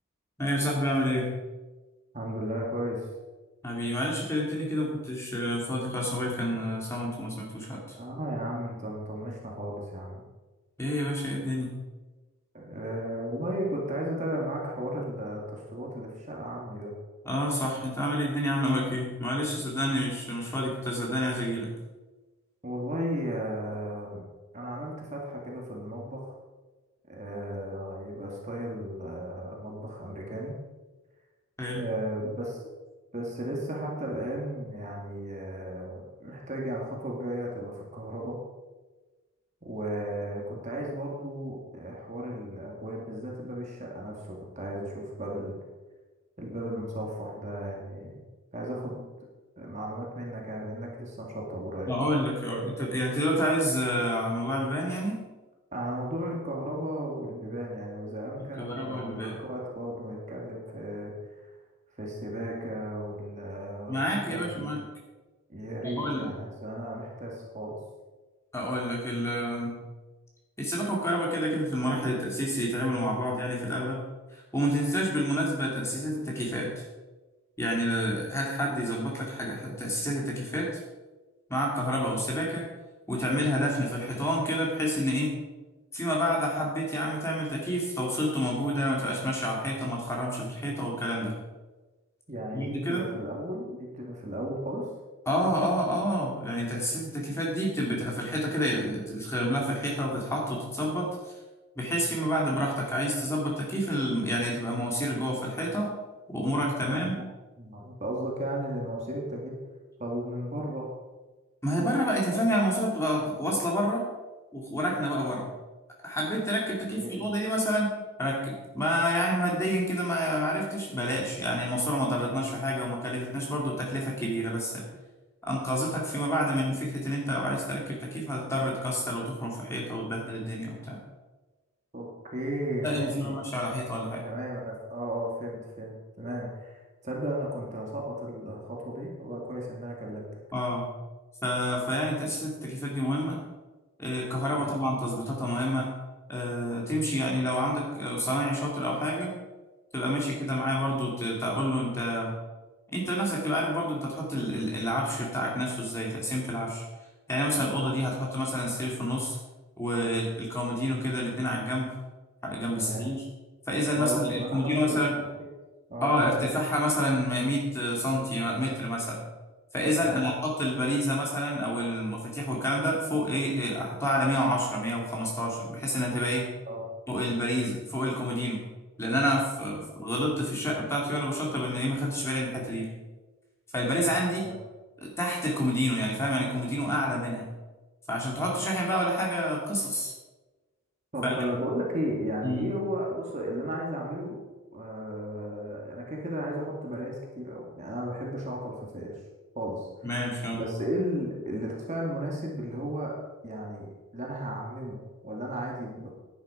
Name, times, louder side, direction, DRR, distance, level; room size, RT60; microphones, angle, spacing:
voice 1, 0.4-1.3 3.6-7.8 10.8-11.7 17.2-21.7 31.6-31.8 51.9-55.2 58.6-59.4 63.9-64.8 65.8-66.3 68.5-69.7 70.6-74.0 74.5-76.8 77.6-80.7 81.5-82.7 83.1-85.3 85.9-91.3 92.5-93.0 95.3-101.3 101.8-105.9 106.3-107.2 111.6-114.1 114.5-115.5 116.0-124.8 125.4-131.0 132.8-134.2 140.5-140.9 141.4-143.4 144.0-145.9 146.3-149.3 149.9-152.3 152.9-156.8 157.3-159.4 159.8-161.9 162.4-163.2 163.7-165.2 166.0-169.2 169.7-176.5 177.1-178.6 179.0-182.9 183.7-184.5 185.0-187.5 188.1-190.1 191.2-191.3 192.4-192.7 200.0-200.7, equal, 10° left, -2 dB, 2.6 m, -29 dB
voice 2, 2.1-3.1 8.0-10.2 12.5-16.9 22.6-24.2 24.5-26.4 27.1-30.6 31.7-32.6 33.1-38.4 39.6-45.6 46.4-48.2 48.5-49.0 49.6-51.9 55.7-61.4 62.0-64.7 65.5-67.8 92.3-94.9 106.9-107.1 107.6-109.5 110.0-110.9 116.9-117.2 131.9-133.3 134.2-140.3 144.5-144.7 162.8-163.1 163.9-165.5 165.9-166.5 170.0-170.3 176.7-176.8 184.4-184.6 191.1-194.4 194.7-199.2 199.6-200.1 200.5-203.2 203.4-206.1, equal, 30° right, -1 dB, 2.2 m, -35 dB
11.0 x 10.5 x 5.1 m, 1.2 s
head